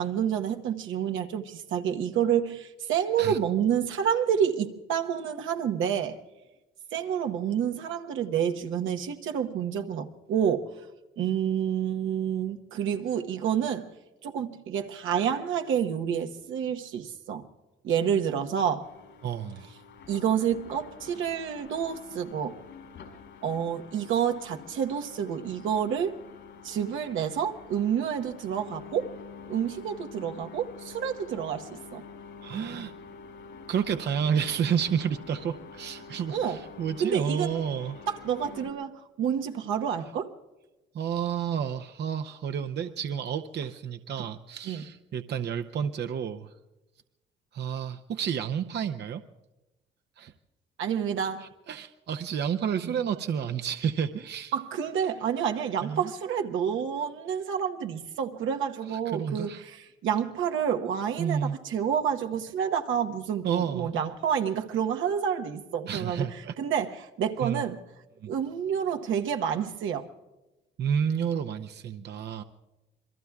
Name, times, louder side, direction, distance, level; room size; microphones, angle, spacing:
voice 1, 0.0-6.2 6.9-10.7 11.2-13.8 14.2-17.4 17.8-18.9 20.1-22.6 23.4-26.2 26.6-29.1 29.5-32.0 36.3-36.6 37.0-37.5 38.1-40.3 44.6-44.8 50.8-51.5 52.8-53.0 54.5-67.8 68.3-70.1, right 8 dB, 85° right, 1.1 m, -29 dB
sound 1, 18.8-38.7, left 5 dB, 75° left, 4.4 m, -47 dB
voice 2, 19.2-19.7 32.4-32.9 33.7-38.1 40.9-46.5 47.5-49.2 50.2-50.3 51.4-54.5 55.8-56.1 58.9-59.7 61.2-61.6 63.4-63.9 65.9-66.5 67.4-67.6 68.2-68.3 70.8-72.4, right 8 dB, 60° right, 0.7 m, -30 dB
27.0 x 22.5 x 2.4 m
cardioid pair, 90°, 20 cm